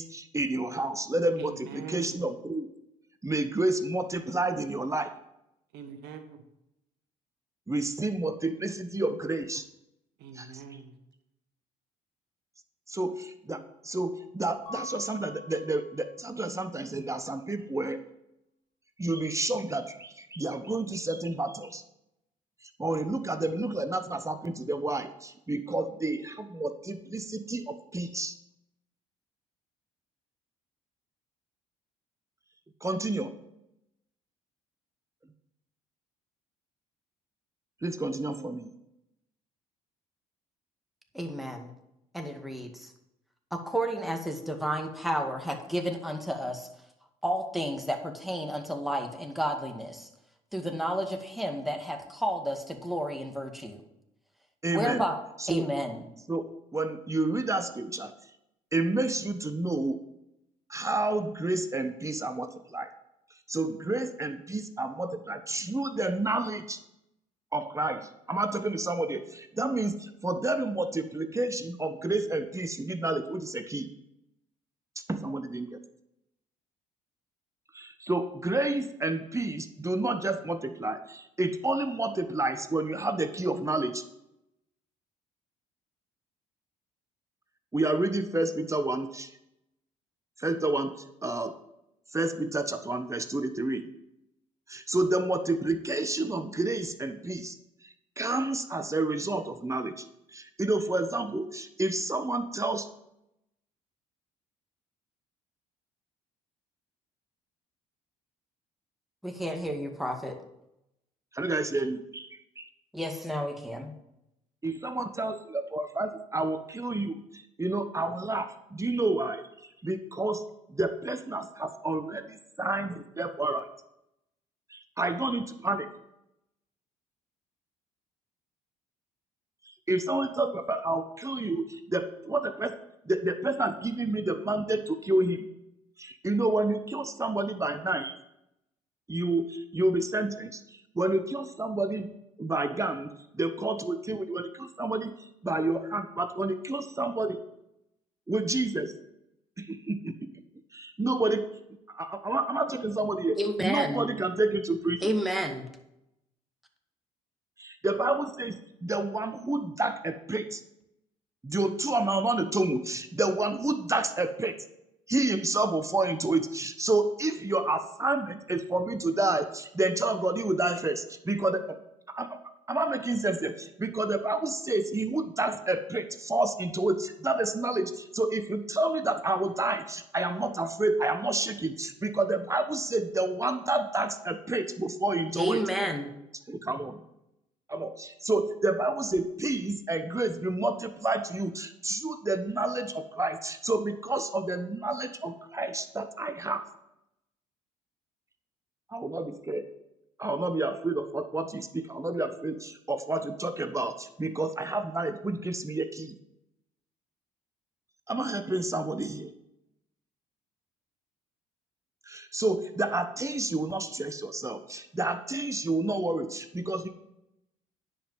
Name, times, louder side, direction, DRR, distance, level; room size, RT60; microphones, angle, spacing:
voice 1, 0.0-2.7 3.2-5.1 7.7-9.6 10.4-10.5 12.9-18.0 19.0-21.8 22.6-28.3 32.8-33.3 37.8-38.7 54.6-55.0 55.4-55.7 56.3-58.1 58.7-60.0 60.7-62.9 63.5-66.8 67.5-73.9 75.1-75.8 77.7-84.0 87.7-89.3 90.4-91.6 92.1-93.9 94.7-97.6 97.8-100.0 100.3-102.9 111.3-112.7 114.6-119.4 119.8-120.4 120.7-123.7 124.7-125.9 129.6-132.7 133.0-135.5 136.0-138.1 139.1-142.1 142.4-147.4 148.3-148.9 149.6-150.2 150.7-151.5 151.9-155.0 157.6-160.6 161.4-164.5 165.1-171.8 172.1-172.4 172.7-185.6 186.5-187.0 187.7-196.6 198.9-199.7 200.2-206.2 208.1-209.3 212.1-216.9, right 2 dB, 15° right, 9 dB, 1.1 m, -30 dB
voice 2, 1.4-2.2 5.7-6.4 10.2-11.0, right 6 dB, 65° right, 7 dB, 1.4 m, -43 dB
Mallet percussion, 14.7-16.5, equal, 80° left, 2.3 m, -43 dB
voice 3, 41.1-41.7 42.1-42.9 43.5-46.7 47.2-50.1 50.5-53.8 54.7-55.2 55.5-56.0 109.2-110.4 112.9-114.0 153.4-154.0 155.0-155.7 185.4-186.1, equal, ahead, 4 dB, 2.0 m, -31 dB
10.0 x 5.3 x 7.6 m, 0.83 s
hypercardioid pair, 55°, 18 cm